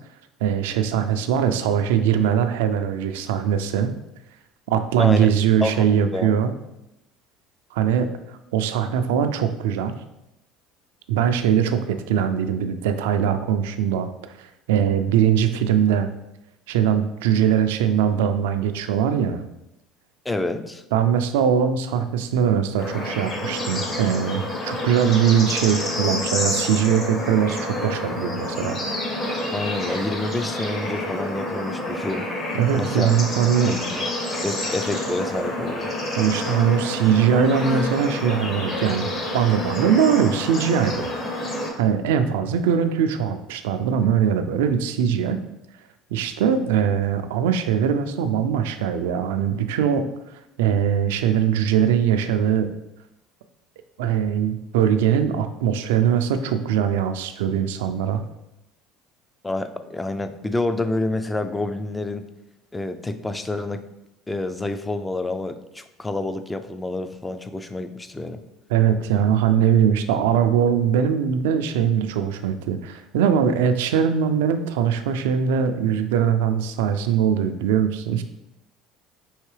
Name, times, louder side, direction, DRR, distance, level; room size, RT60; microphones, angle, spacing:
voice 1, 0.4-3.9 4.7-6.5 7.7-8.1 8.5-10.0 11.1-16.1 16.7-19.4 20.9-28.8 32.5-33.7 36.1-41.1 41.8-45.4 46.1-50.1 50.6-52.7 54.0-58.2 68.7-78.2, right 8 dB, 90° right, 8 dB, 0.4 m, -21 dB
voice 2, 5.0-5.3 5.6-5.8 6.1-6.3 20.3-20.8 29.5-32.3 32.7-33.2 33.7-34.1 34.4-35.9 59.4-62.3 62.7-63.8 64.3-68.4, left 2 dB, 10° left, 9 dB, 0.4 m, -28 dB
Bird / Insect / Frog, 22.8-41.7, left 1 dB, 45° left, 1.3 m, -28 dB
5.5 x 2.9 x 3.2 m, 0.87 s
supercardioid pair, 100°, 0 cm